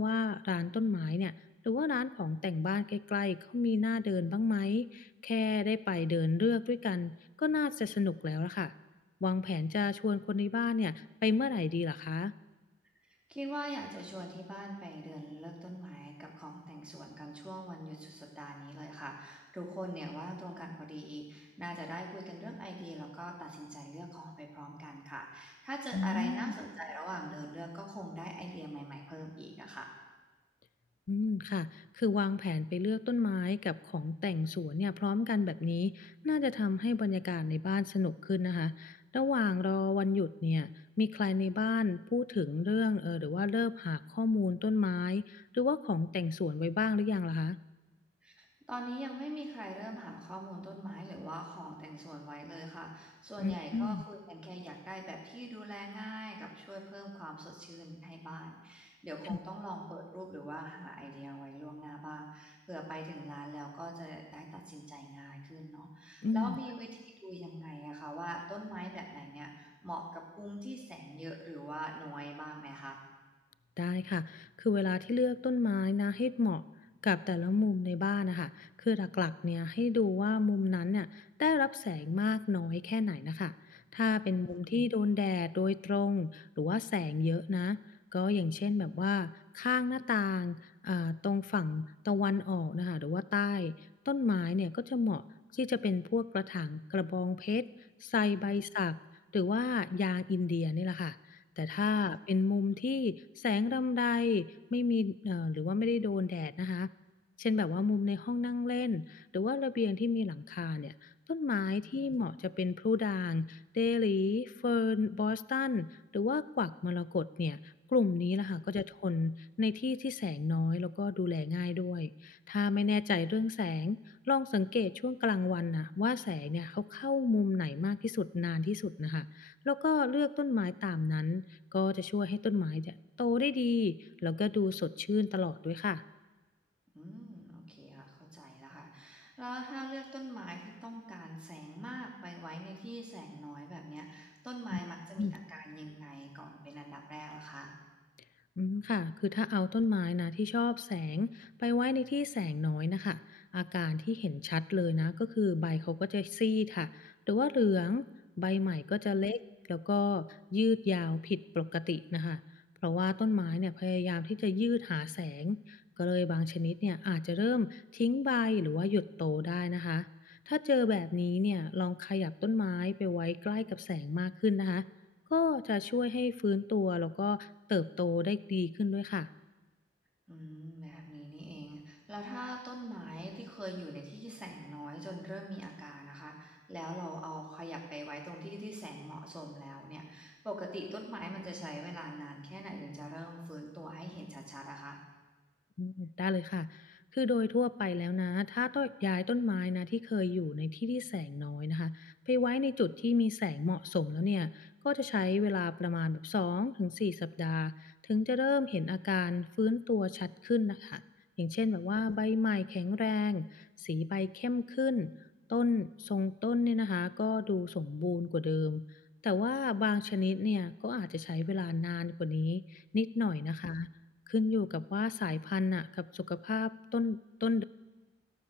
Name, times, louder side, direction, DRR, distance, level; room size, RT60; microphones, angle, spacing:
voice 1, 0.0-1.3 1.7-8.7 9.2-12.3 25.9-26.5 31.1-40.7 41.0-47.6 53.4-54.0 59.3-59.4 66.2-66.6 73.8-76.6 77.0-83.5 83.9-87.8 88.1-90.6 90.8-93.8 94.1-95.2 95.5-97.7 98.0-99.0 99.3-101.2 101.6-103.2 103.4-106.9 107.4-110.9 111.3-115.9 116.1-117.6 117.9-124.0 124.3-131.4 131.7-134.0 134.2-136.0 144.7-144.8 145.2-145.4 148.6-158.0 158.4-159.4 159.7-162.4 162.8-174.9 175.3-179.3 195.8-196.8 197.1-207.7 208.1-211.0 211.4-213.5 213.8-215.1 215.5-218.8 219.2-222.6 222.9-223.9 224.3-227.6, left 4 dB, 50° left, 20 dB, 0.4 m, -31 dB
voice 2, 13.0-29.9 48.2-73.0 84.5-84.6 101.9-102.0 118.6-118.7 136.9-147.7 180.3-195.0, equal, 5° right, -1 dB, 2.9 m, -44 dB
16.0 x 13.0 x 6.7 m, 1.2 s
head